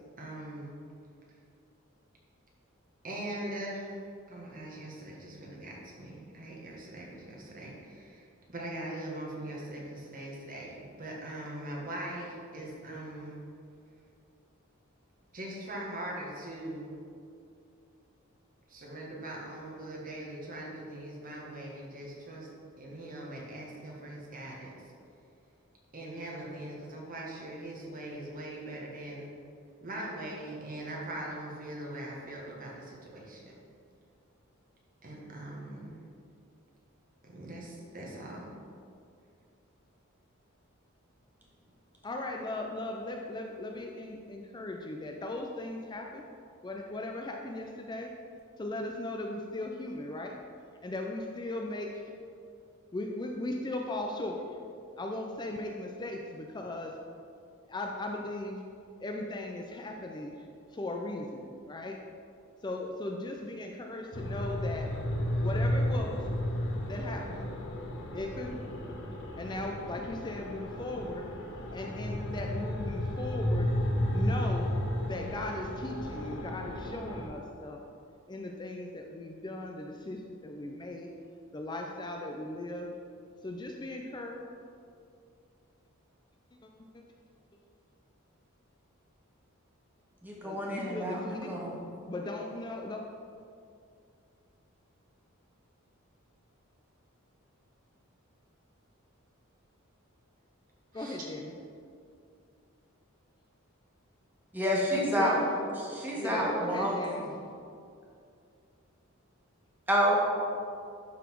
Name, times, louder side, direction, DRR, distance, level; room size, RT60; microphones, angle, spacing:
voice 1, 0.2-0.7 3.0-13.4 15.3-17.0 18.7-22.5 22.8-24.7 25.9-29.3 29.8-33.5 35.0-36.1 37.2-38.6 100.9-101.3, right 1 dB, 45° right, -3 dB, 1.6 m, -41 dB
voice 2, 42.0-46.2 46.6-48.1 48.6-50.4 50.8-52.1 52.9-54.4 55.0-56.9 57.7-58.6 59.0-62.0 62.6-64.9 65.4-66.2 66.9-67.5 68.1-68.6 69.4-71.2 71.7-73.7 74.1-74.7 75.0-77.8 78.3-81.1 81.5-82.9 83.4-84.4 86.6-86.7 86.9-87.0 90.4-91.5 92.1-93.0 100.9-101.5 105.1-105.5 106.1-107.2, left 2 dB, 20° left, 1 dB, 0.5 m, -38 dB
sound 1, 64.1-77.3, left 1 dB, 60° left, 1.2 m, -33 dB
voice 3, 90.2-91.2 91.5-91.7 104.5-105.4 105.8-107.3 109.9-110.2, equal, 10° right, -5 dB, 1.6 m, -29 dB
11.5 x 4.1 x 4.6 m, 2.4 s
head